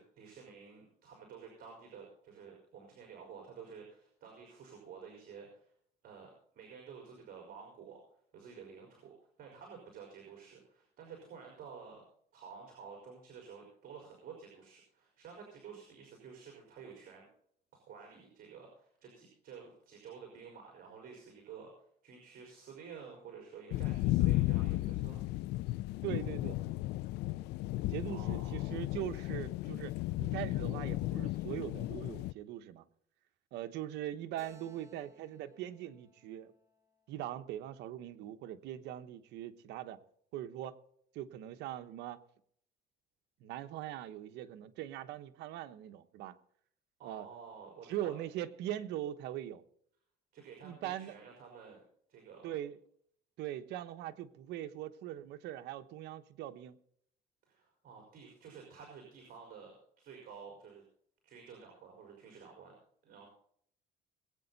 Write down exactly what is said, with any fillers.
李世民他们都是当地的，就是我们之前聊过，他都是当地附属国的一些，呃，每个人都有自己的王国，有自己的领土，但是他们不叫节度使。但是突然到了唐朝中期的时候，多了很多节度使。实际上，他节度使的意思就是他有权管理这个这几这几州的兵马，然后类似一个军区司令或者说一个战区司令这样一个角色。对对对。节度使其实就是就是一开始的话也不是所有的都有节度使嘛，呃，就是一般都会在开始在边境地区抵挡北方少数民族或者边疆地区其他的，或者说就可能像什么南方呀，有一些可能镇压当地叛乱的那种，是吧？呃、哦，只有那些边州才会有，就给他们一般的让他们这个对对，这样的话就不会说出了什么事儿还要中央去调兵。哦，地就是他就是地方的最高就是军政长官或者军事长官，然后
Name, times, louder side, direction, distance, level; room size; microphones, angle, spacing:
voice 1, 0.0-5.7 6.0-8.0 8.3-12.0 12.3-17.3 17.7-25.2 28.1-28.7 47.0-48.1 50.3-51.8 52.1-52.5 57.4-60.8 61.2-63.3, right 6 dB, 60° right, 4.9 m, -51 dB
sound 1, 23.7-32.3, left 17 dB, 85° left, 0.4 m, -34 dB
voice 2, 26.0-26.6 27.9-29.9 30.2-32.8 33.5-36.5 37.1-40.0 40.3-40.8 41.1-42.2 43.4-46.3 47.0-47.3 47.9-49.6 50.6-51.2 52.4-52.8 53.4-56.8, right 12 dB, 85° right, 1.1 m, -41 dB
Keyboard (musical), 34.4-37.8, left 2 dB, 15° right, 1.7 m, -63 dB
21.5 x 9.0 x 4.1 m
cardioid pair, 110°, 17 cm